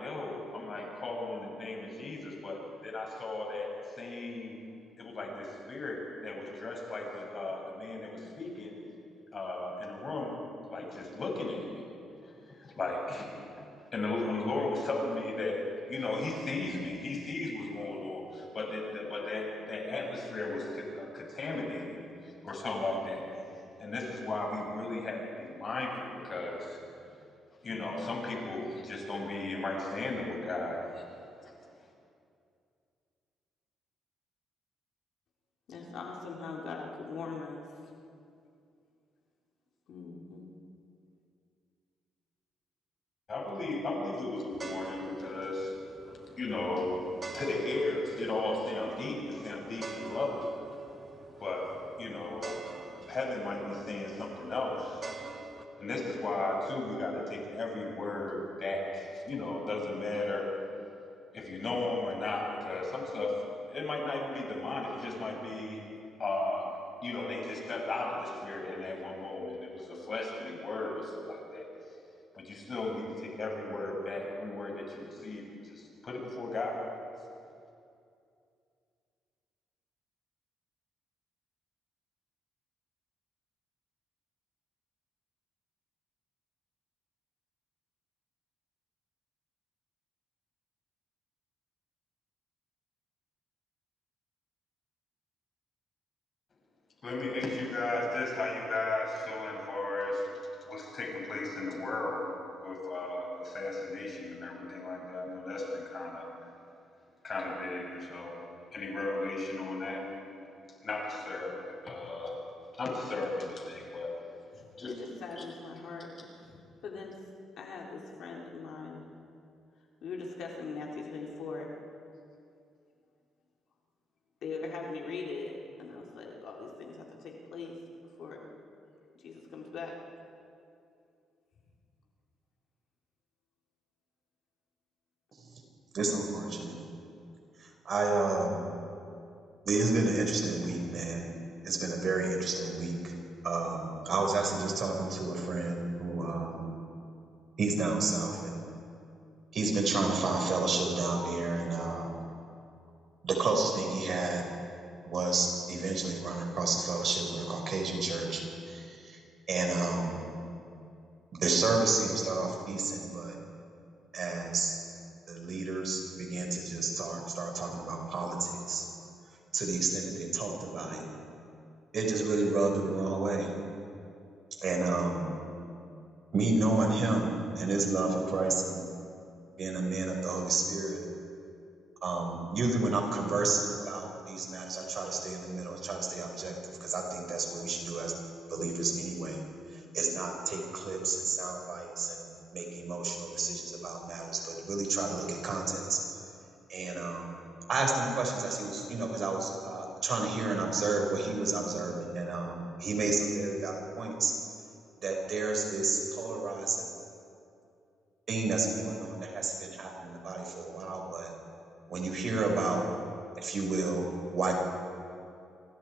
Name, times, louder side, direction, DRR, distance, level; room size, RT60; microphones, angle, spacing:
voice 1, 0.0-3.7 4.0-4.6 5.0-8.7 9.3-10.4 10.7-11.8 12.2-12.3 12.6-13.6 13.9-15.6 15.9-21.9 22.2-23.3 23.8-26.8 27.6-31.5 43.3-45.8 46.1-47.0 47.3-50.5 51.4-51.7 52.0-52.6 53.1-55.3 55.8-60.5 61.3-63.4 63.7-65.9 66.2-71.7 72.3-76.8 97.0-100.3 100.7-102.2 102.6-106.3 107.2-108.3 108.7-110.0 110.8-112.4 112.7-114.2 114.6-114.9 115.4-115.5, left 2 dB, 40° left, -1 dB, 6.8 m, -36 dB
voice 2, 35.7-37.9 39.9-40.4 114.7-117.3 117.6-119.0 120.0-121.7 124.4-127.8 128.2-128.4 129.2-130.0, left 4 dB, 70° left, -1 dB, 3.7 m, -41 dB
sound 1, 44.5-55.7, right 4 dB, 30° right, 2.3 m, -46 dB
voice 3, 135.9-136.8 137.6-138.7 139.7-141.4 141.6-143.1 143.4-146.7 147.6-148.6 149.5-152.2 153.2-154.4 155.0-159.2 159.5-160.2 161.3-163.4 164.1-164.8 165.3-168.8 169.5-171.0 171.9-173.5 174.6-175.3 176.3-178.9 179.6-181.0 182.0-188.1 188.5-189.4 189.9-192.2 192.5-196.0 196.7-197.4 197.7-204.3 205.0-206.9 208.3-211.3 211.9-212.8 213.4-214.5, right 3 dB, 55° right, 1 dB, 5.4 m, -31 dB
28.0 x 25.0 x 4.8 m, 2.5 s
cardioid pair, 90°, 0 cm